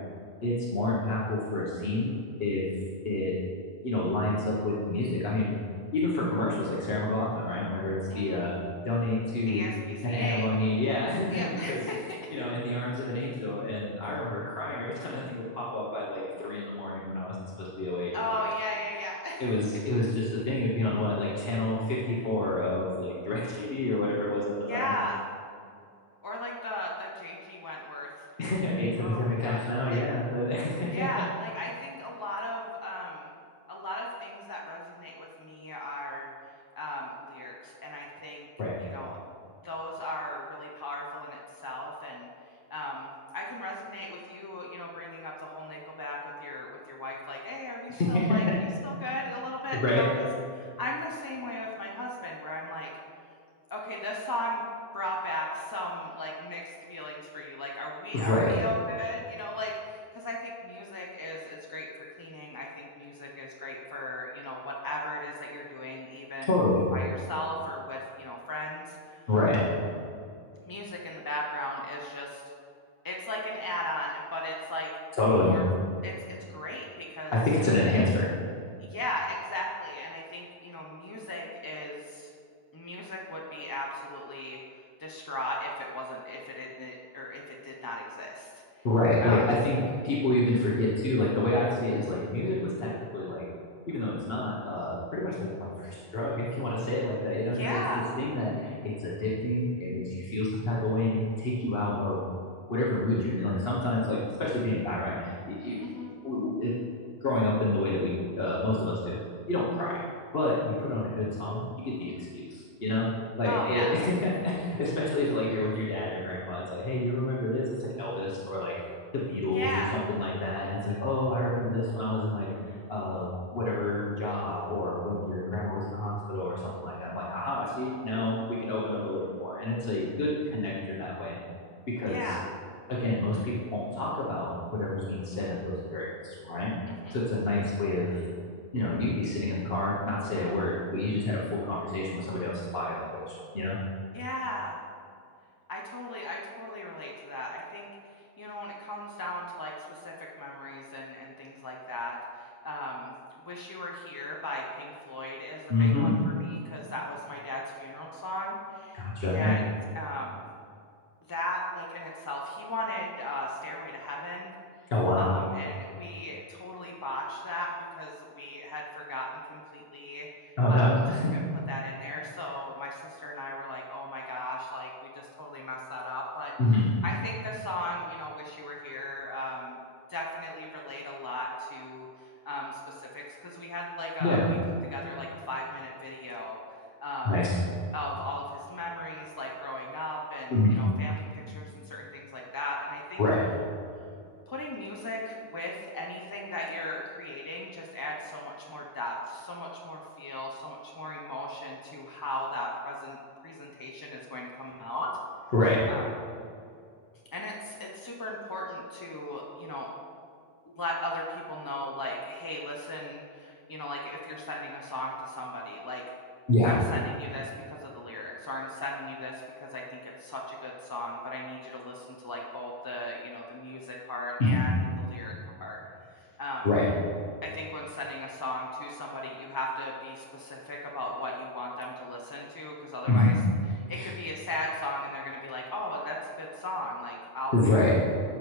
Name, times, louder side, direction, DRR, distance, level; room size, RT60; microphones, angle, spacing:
voice 1, 0.4-2.6 3.0-3.3 3.8-5.5 5.9-8.5 8.8-9.7 10.0-11.9 12.3-18.3 19.4-24.9 28.4-31.2 38.6-38.7 47.9-48.3 49.7-50.0 58.1-58.6 66.5-66.8 69.3-69.6 75.1-75.6 77.3-78.3 88.8-89.8 90.0-93.4 93.9-97.8 98.2-102.2 102.7-106.0 106.2-106.7 107.2-109.2 109.5-110.0 110.3-113.1 113.4-118.7 119.3-131.4 132.0-132.3 132.9-136.7 137.1-138.2 138.7-143.8 155.7-156.1 158.9-159.5 164.9-165.3 170.6-171.3 176.6-176.9 184.2-184.5 187.2-187.6 190.5-190.7 193.2-193.4 205.5-205.8 216.5-216.7 224.4-224.6 226.6-226.9 233.1-233.3 233.9-234.1 237.5-237.9, left 2 dB, 60° left, -5 dB, 1.2 m, -28 dB
voice 2, 8.1-8.5 9.5-10.5 11.3-12.3 18.1-19.4 24.7-25.2 26.2-28.1 29.0-29.6 29.9-30.0 30.9-33.3 33.7-36.3 36.8-38.5 38.8-39.2 39.6-42.3 42.7-50.3 50.5-52.9 53.7-54.6 54.9-66.5 66.9-69.3 70.7-72.4 73.0-74.9 75.4-75.6 76.0-77.3 78.8-82.3 82.7-84.6 85.0-88.5 89.2-89.4 97.5-98.0 105.8-106.1 113.4-113.9 119.5-120.0 132.1-132.5 136.9-137.2 144.1-144.8 145.7-147.9 148.4-153.1 153.4-160.4 161.3-164.5 165.2-170.9 171.3-171.4 171.7-176.5 177.0-179.8 180.1-184.6 184.9-186.6 187.0-187.3 187.9-193.2 194.5-203.2 203.4-205.1 205.9-206.0 207.3-209.9 210.7-216.0 216.6-225.8 226.4-226.7 227.4-233.3 233.9-237.9, left 1 dB, 30° left, -1 dB, 0.4 m, -37 dB
12.0 x 4.8 x 3.1 m, 2.4 s
omnidirectional pair, 1.1 m